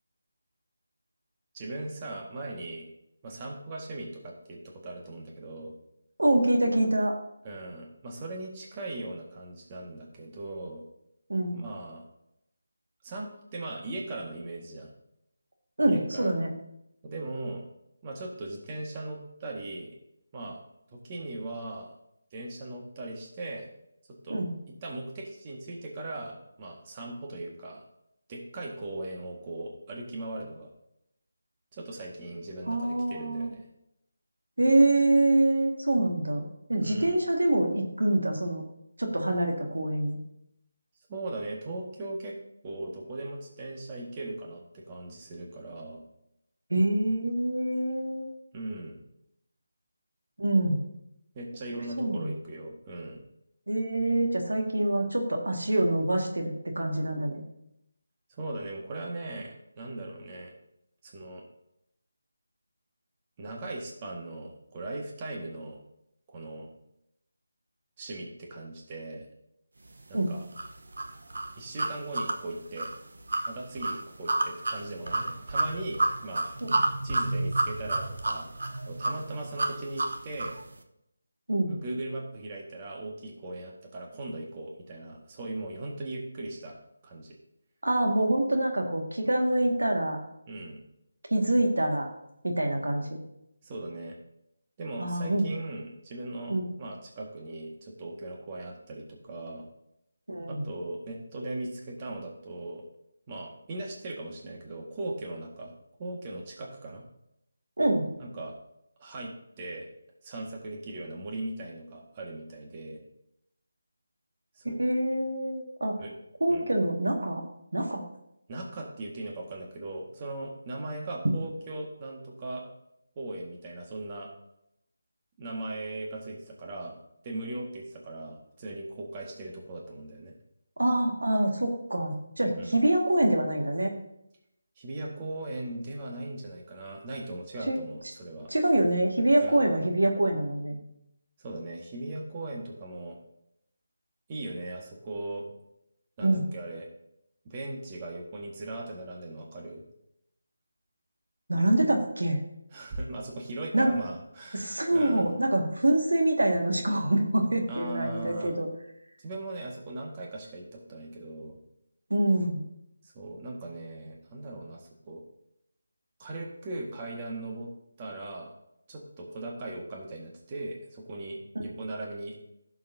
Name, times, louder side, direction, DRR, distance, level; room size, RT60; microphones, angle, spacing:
voice 1, 1.5-2.9 3.2-5.7 7.4-10.8 11.5-12.0 13.0-14.9 15.8-16.3 17.0-17.6 18.0-20.0 20.3-20.6 20.9-21.9 22.3-23.7 24.2-24.4 24.8-27.8 28.3-30.7 31.7-33.6 36.8-37.2 41.1-42.4 42.6-46.0 48.5-49.0 51.4-53.2 58.3-60.5 61.0-61.4 63.4-65.8 66.3-66.7 68.0-69.3 70.1-70.4 71.6-72.9 73.5-76.5 77.0-78.5 78.8-80.6 81.7-86.8 87.0-87.4 90.5-90.8 93.6-94.2 94.8-96.5 96.8-99.7 100.5-102.8 103.3-105.7 106.0-107.0 108.2-108.5 109.0-109.9 110.2-113.0 114.5-114.9 116.0-116.1 116.5-116.7 118.5-122.6 123.2-124.3 125.4-127.0 127.2-130.3 132.6-132.8 134.8-138.5 139.4-139.7 141.4-143.2 144.3-145.5 146.2-146.9 147.5-149.8 152.7-155.3 157.7-158.5 159.2-161.6 163.0-165.2 166.2-167.7 168.0-168.5 168.9-172.4, right 2 dB, 30° right, -1 dB, 1.7 m, -38 dB
voice 2, 6.2-7.2 11.3-11.6 15.8-16.5 24.3-24.5 32.7-33.5 34.6-38.6 39.0-40.2 46.7-48.3 50.4-50.8 52.0-52.3 53.7-57.4 70.1-70.3 76.6-76.7 81.5-81.8 87.8-90.2 91.3-92.1 92.4-93.1 95.0-95.5 96.5-96.7 100.3-100.6 107.8-108.1 114.8-115.9 116.4-117.4 117.7-118.0 130.8-133.9 137.7-137.8 138.5-140.8 146.2-146.4 151.5-152.4 153.7-153.9 154.5-158.7 162.1-162.6 171.6-171.7, right 1 dB, 90° right, 2 dB, 1.9 m, -25 dB
sound 1, 70.6-80.6, right 2 dB, 70° right, 1.1 m, -30 dB
15.0 x 7.0 x 2.8 m, 0.80 s
figure-of-eight pair, 160°, 0 cm